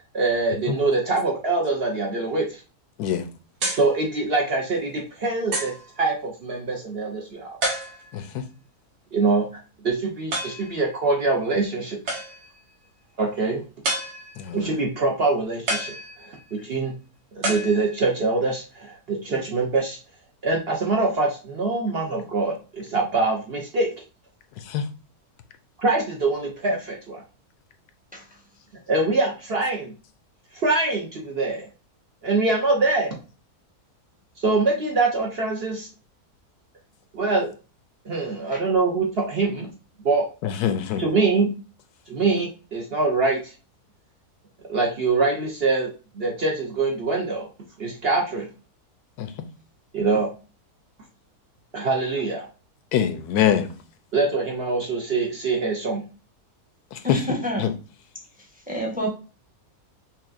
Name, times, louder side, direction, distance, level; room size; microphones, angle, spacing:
voice 1, 0.1-2.6 3.7-7.6 9.1-9.5 9.8-12.0 13.2-13.6 14.5-15.9 16.2-16.9 17.4-20.0 20.4-23.9 25.8-27.2 28.9-29.9 30.5-31.7 32.2-33.1 34.4-35.9 37.1-37.5 38.0-39.7 40.0-40.3 41.0-41.5 42.1-43.5 44.7-45.9 46.1-47.5 47.8-48.5 49.9-50.3 51.7-52.5 54.1-56.0, right 3 dB, 50° right, 0.8 m, -24 dB
sound 1, 3.6-3.9 4.7-4.8 5.5-5.9 7.6-8.2 10.3-10.7 12.1-12.6 13.8-14.5 15.7-16.5 17.4-18.3, right 1 dB, 85° right, 1.6 m, -29 dB
voice 2, 8.1-8.4 14.4-14.7 24.7-24.8 40.4-41.1 49.2-49.5 52.9-53.7 56.9-57.2 57.6-57.7, left 9 dB, 85° left, 1.1 m, -24 dB
voice 3, 57.0-57.7 58.7-59.1, equal, 5° right, 0.7 m, -27 dB
5.6 x 2.4 x 2.5 m
omnidirectional pair, 1.6 m